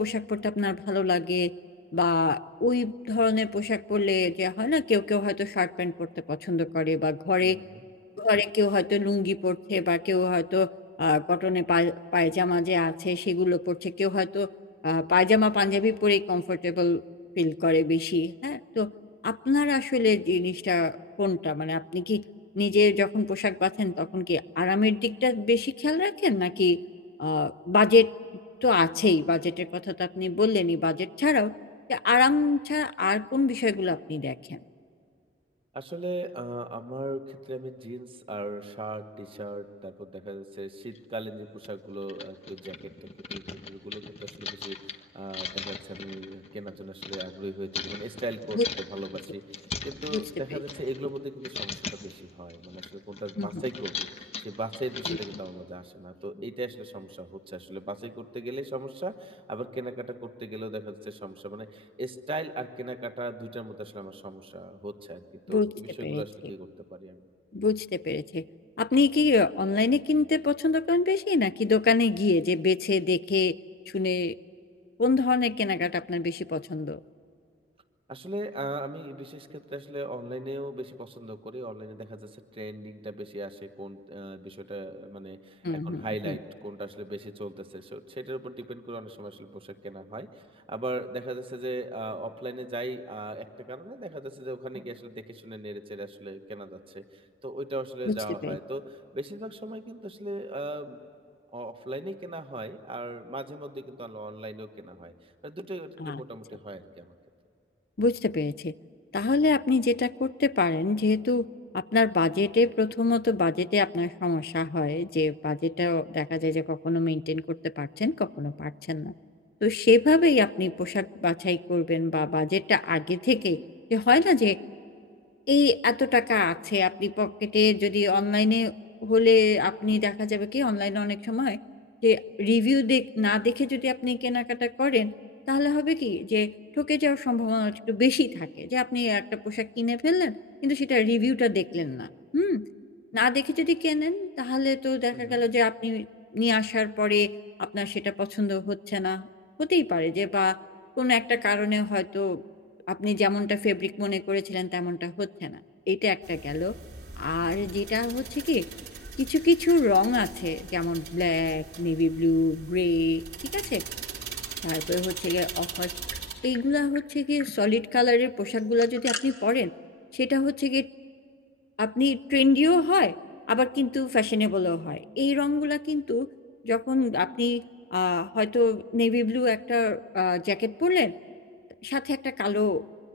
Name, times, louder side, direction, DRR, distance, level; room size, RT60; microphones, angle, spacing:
voice 1, 0.0-1.5 1.9-7.6 8.2-10.7 11.0-14.5 14.8-17.0 17.4-18.9 19.2-22.2 22.6-26.8 27.2-28.1 28.6-31.6 31.9-34.6 48.6-48.7 50.1-50.2 50.5-50.6 53.4-53.6 55.1-55.2 65.5-65.7 66.0-66.2 67.5-68.4 68.8-73.6 73.9-74.3 75.0-77.0 85.6-86.4 98.1-98.6 106.0-106.2 108.0-108.7 109.1-111.5 111.7-119.1 119.6-123.6 123.9-124.6 125.5-128.7 129.0-131.6 132.0-135.1 135.5-142.1 142.3-142.7 143.1-146.1 146.3-147.3 147.6-149.3 149.6-150.6 151.0-152.4 152.9-155.6 155.9-156.8 157.2-158.7 159.2-163.2 163.5-163.8 164.6-165.9 166.4-169.7 170.1-170.9 171.8-173.2 173.5-176.3 176.6-177.6 177.9-181.1 181.8-182.8, left 3 dB, 55° left, 18 dB, 0.5 m, -25 dB
voice 2, 7.4-7.8 35.7-65.2 65.5-67.2 78.1-101.0 101.5-105.1 105.4-107.1 145.1-145.4 157.4-157.7, right 1 dB, 30° right, 8 dB, 1.3 m, -38 dB
sound 1, 41.0-41.1 41.6-41.7 42.0-47.3 47.7-51.2 51.4-52.1 52.5-55.5, left 5 dB, 35° left, 1.2 m, -38 dB
sound 2, 156.2-166.3, right 6 dB, 75° right, 3.9 m, -40 dB
sound 3, 164.4-165.5 165.7-165.8 166.1-166.6 166.9-167.1 167.4-167.6 168.5-169.2, left 3 dB, 20° left, 1.3 m, -38 dB
26.0 x 24.5 x 8.1 m, 2.4 s
head